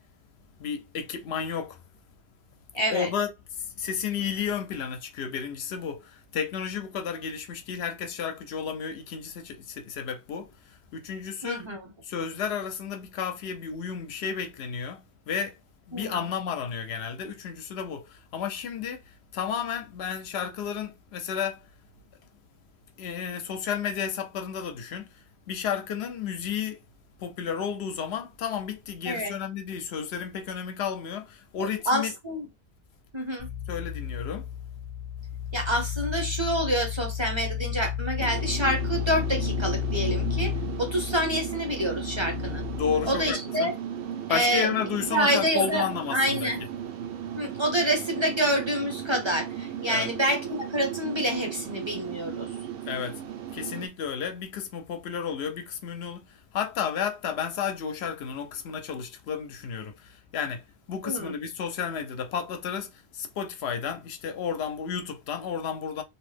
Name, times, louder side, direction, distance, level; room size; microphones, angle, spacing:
voice 1, 0.6-1.8 2.9-3.3 3.6-11.6 12.0-15.6 15.9-19.0 19.3-21.6 23.0-25.1 25.5-26.8 27.2-32.1 33.7-34.4 42.7-43.7 44.3-46.5 49.9-50.1 52.8-53.2 53.5-66.0, left 7 dB, 80° left, 0.8 m, -32 dB
voice 2, 2.7-3.1 11.4-11.9 15.9-16.3 29.1-29.4 31.6-32.5 33.1-33.5 35.5-40.5 40.8-42.7 43.0-43.7 44.3-44.7 45.1-46.6 47.3-52.5 61.0-61.3, equal, 30° right, 0.6 m, -27 dB
sound 1, 33.4-43.3, left 9 dB, 40° left, 0.7 m, -32 dB
sound 2, 38.2-53.9, right 10 dB, 65° right, 0.8 m, -36 dB
2.8 x 2.0 x 3.2 m
omnidirectional pair, 1.1 m